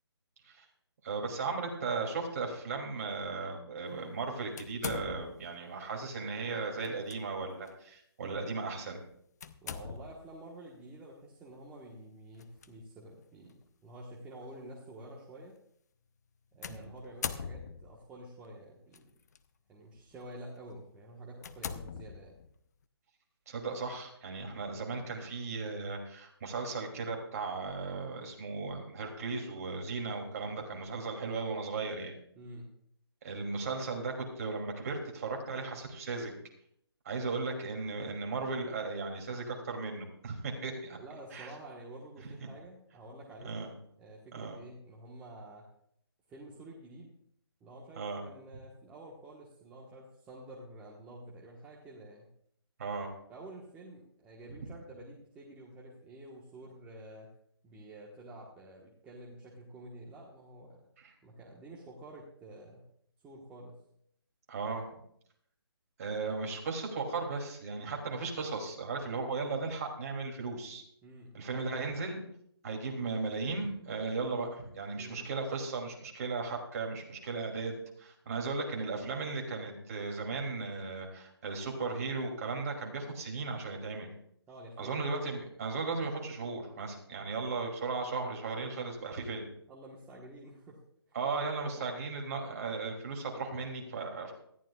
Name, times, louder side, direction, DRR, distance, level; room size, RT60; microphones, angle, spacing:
voice 1, 1.0-9.0 16.7-16.9 23.5-32.2 33.2-36.4 37.0-41.0 41.3-41.5 42.4-42.5 43.4-43.7 44.3-44.6 48.0-48.2 52.8-53.1 64.5-64.9 66.0-70.8 71.3-72.2 72.6-84.1 84.8-89.4 91.1-94.3, right 4 dB, 35° right, 1 dB, 2.8 m, -36 dB
sound 1, 4.6-5.6 6.8-7.2 7.7-7.8 9.4-10.3 12.4-12.7 13.5-13.6 16.6-18.0 18.9-19.4 20.0-20.2 20.7-20.8 21.4-22.6, left 6 dB, 40° left, 0.7 m, -41 dB
voice 2, 9.6-15.5 16.5-19.1 19.7-22.4 30.2-30.4 32.4-32.7 40.9-43.7 44.0-45.7 46.3-47.1 47.6-52.3 53.3-57.3 57.6-60.8 61.2-62.8 63.2-63.8 71.0-72.0 75.0-75.3 84.5-85.0 89.7-90.8 91.1-91.2 91.8-91.9, right 1 dB, 10° right, -3 dB, 1.3 m, -49 dB
19.0 x 14.0 x 2.4 m, 0.69 s
hypercardioid pair, 160°, 14 cm